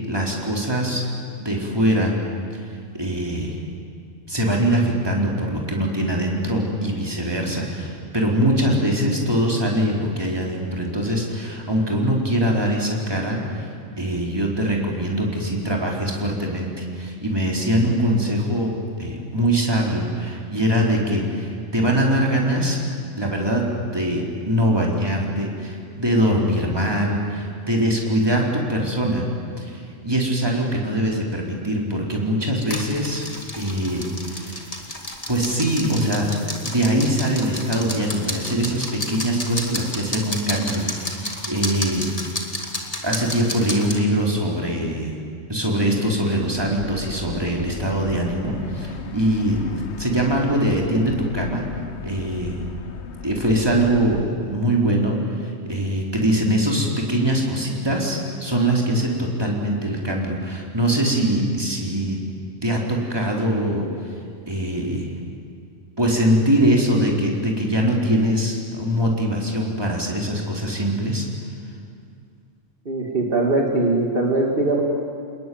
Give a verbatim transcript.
las cosas de fuera eh, se van a ir afectando por lo que uno tiene adentro y viceversa, pero muchas veces todo sale de lo que hay adentro. Entonces, aunque uno quiera dar esa cara, eh, yo te recomiendo que sí trabajes fuertemente. Y me decían un consejo eh, muy sabio, y era de que te van a dar ganas, la verdad, de no bañarte, de dormir mal, de descuidar tu persona, y eso es algo que no debes de permitir, porque muchas veces eh, pues sí, o sea, de ahí sale el estado de ánimo, de hacer esas pequeñas cosas las que hacen un cambio. Eh, hace tiempo leí un libro sobre, sobre esto, sobre los hábitos y sobre el estado de ánimo, y se llama algo de tiende tu cama. Eh, fue es algo muy bueno, eh, que dicen esas pequeñas cositas son las que hacen totalmente el cambio. No sé si, si te ha tocado pues sentir eso de que, de que ya no tienes motivación para hacer esas cosas simples. Sí, sí, tal vez, sí, tal vez digamos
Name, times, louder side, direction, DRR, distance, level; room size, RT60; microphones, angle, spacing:
voice 1, 0.0-1.0 1.4-2.1 2.5-2.7 2.9-3.6 4.3-13.7 14.0-18.7 19.0-22.8 23.2-23.6 23.9-29.3 29.6-33.2 33.6-34.7 35.3-36.3 36.6-42.1 43.0-45.1 45.5-51.6 52.0-52.6 53.2-62.2 62.6-63.8 64.5-65.1 66.0-71.3, right 1 dB, 20° right, -1 dB, 4.1 m, -22 dB
sound 1, 32.6-44.0, left 1 dB, 30° left, 2.7 m, -31 dB
sound 2, 46.6-54.2, left 7 dB, 65° left, 1.3 m, -36 dB
voice 2, 72.8-74.8, right 2 dB, 50° right, -1 dB, 2.9 m, -21 dB
30.0 x 20.0 x 9.5 m, 2.2 s
omnidirectional pair, 1.3 m